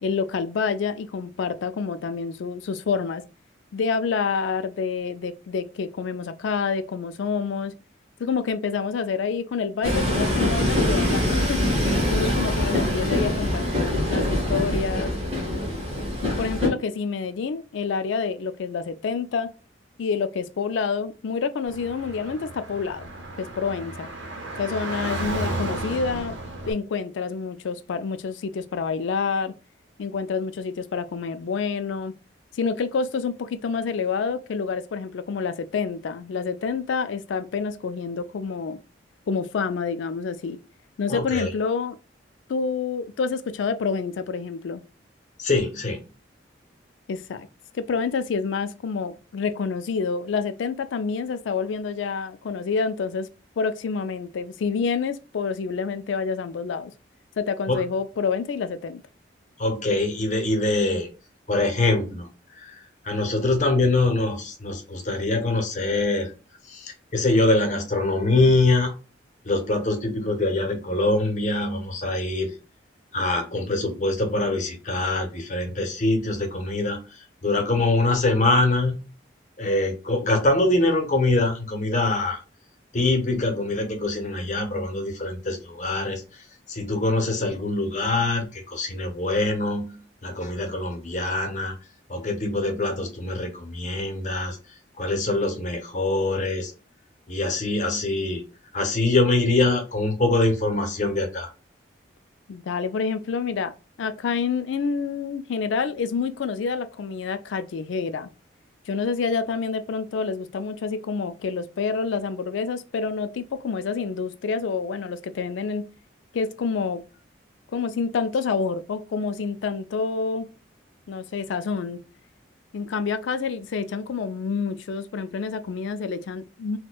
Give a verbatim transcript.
el local vaya y comparta como también su- sus formas de hablar, de, de, de qué comemos acá, de cómo somos. Entonces como que empezamos a hacer ahí con el baile, cosas que no nos yo sería compartir las historias. Por ejemplo, lo que es y Medellín, el área de lo que es la setenta y de lo que es Poblado, muy reconocido mundialmente está Poblado, que es Provenza. Esa zona es muy conocida, encuentras muchos, pa- muchos sitios para bailar, encuentras muchos sitios para comer bueno, sino que el costo es un poquito más elevado que lugares, por ejemplo, como la setenta. La setenta está apenas cogiendo como, como fama, digamos así. No sé, Ok, por ejemplo, tú, tú has escuchado de Provenza, por ejemplo. sí, sí. Exacto. Es que Provenza sí es más como reconocido. La setenta también se está volviendo ya conocida, entonces próximamente, si vienes, posiblemente vayas a ambos lados. O sea, te O- aconsejo Provenza y la setenta. ok, y de, y de, por ejemplo, a nosotros también no- nos, nos gustaría conocer, qué sé yo, de la gastronomía, los platos típicos de allá de Colombia. Vamos a ir a, con presupuesto para visitar diferentes sitios de comida. Dura como una semana, eh, co- gastando dinero en comida, en comida típica, comida que cocinen allá, probando diferentes lugares. Si tú conoces algún lugar que cocine bueno, la comida colombiana, o qué tipo de platos tú me recomiendas, cuáles son los mejores, y así, así, así yo me iría con un poco de información de acá. Dale, por ejemplo, mira, acá en, en general es muy conocida la comida callejera. Yo no sé si allá también de pronto les gusta mucho así como que los perros, las hamburguesas, pero no tipo como esas industrias o bueno, los que te venden en, que es como, como sin tanto sabor o como sin tanto, no sé, sazón. En cambio acá se, se echan como muchos, por ejemplo en esa comida se le echan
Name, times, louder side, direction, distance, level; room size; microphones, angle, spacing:
voice 1, 0.0-3.2 3.7-7.7 8.2-11.6 12.1-15.1 16.2-19.5 20.0-23.1 23.4-24.1 24.6-26.3 26.7-29.5 30.0-32.1 32.5-38.8 39.3-40.6 41.0-42.0 42.5-44.8 47.1-47.5 47.7-53.3 53.6-56.9 57.4-59.0 102.5-103.7 104.0-108.3 108.9-115.9 116.3-117.0 117.7-120.5 121.1-122.0 122.7-126.8, left 5 dB, 75° left, 0.3 m, -28 dB
Train, 9.8-16.7, left 1 dB, 35° right, 1.4 m, -24 dB
Car / Traffic noise roadway noise, 21.7-26.7, right 1 dB, 70° right, 0.8 m, -33 dB
voice 2, 41.1-41.5 45.4-46.0 57.7-57.8 59.6-61.1 61.5-62.3 62.5-66.3 66.7-68.9 69.4-72.5 73.1-79.0 79.6-82.4 82.9-91.7 92.1-94.6 95.0-96.7 97.3-98.4 98.7-101.5, left 2 dB, 40° left, 0.7 m, -24 dB
4.2 x 2.1 x 2.2 m
head